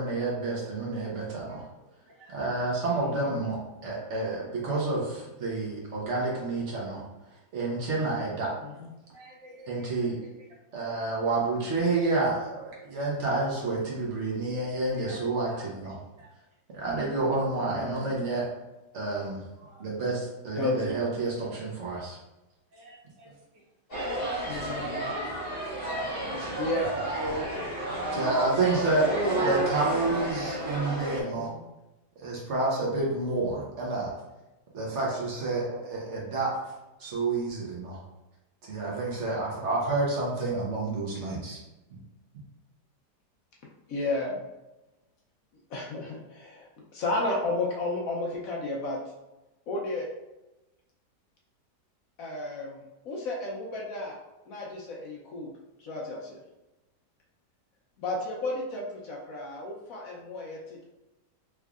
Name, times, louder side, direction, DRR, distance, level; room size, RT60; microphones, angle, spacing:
voice 1, 0.0-1.7 2.3-7.0 7.5-8.5 9.7-10.2 10.7-16.0 16.7-18.5 18.9-19.4 19.8-22.2 28.1-29.1 29.4-31.5 32.2-34.1 34.7-36.6 37.0-38.0 38.6-41.6 41.9-42.0, right 3 dB, 50° right, -4 dB, 1.0 m, -29 dB
voice 2, 3.0-3.4 8.6-8.9 17.6-18.1 20.5-20.9 24.5-25.1 26.6-27.0 29.2-30.6 31.3-31.6 43.9-44.4 45.7-49.0 49.7-50.1 52.2-54.2 54.5-55.5 55.8-56.4 58.0-60.8, left 2 dB, 65° left, -2 dB, 0.9 m, -33 dB
voice 3, 9.1-9.9 11.6-11.7 14.7-15.2 15.4-15.6 16.2-16.3 19.6-19.8 22.7-23.3 25.0-25.3 27.1-28.5 29.0-29.7, right 2 dB, 85° right, -4 dB, 1.6 m, -35 dB
sound 1, 23.9-31.2, right 1 dB, 35° left, 1.3 m, -32 dB
3.5 x 3.1 x 2.4 m, 1.0 s
omnidirectional pair, 1.8 m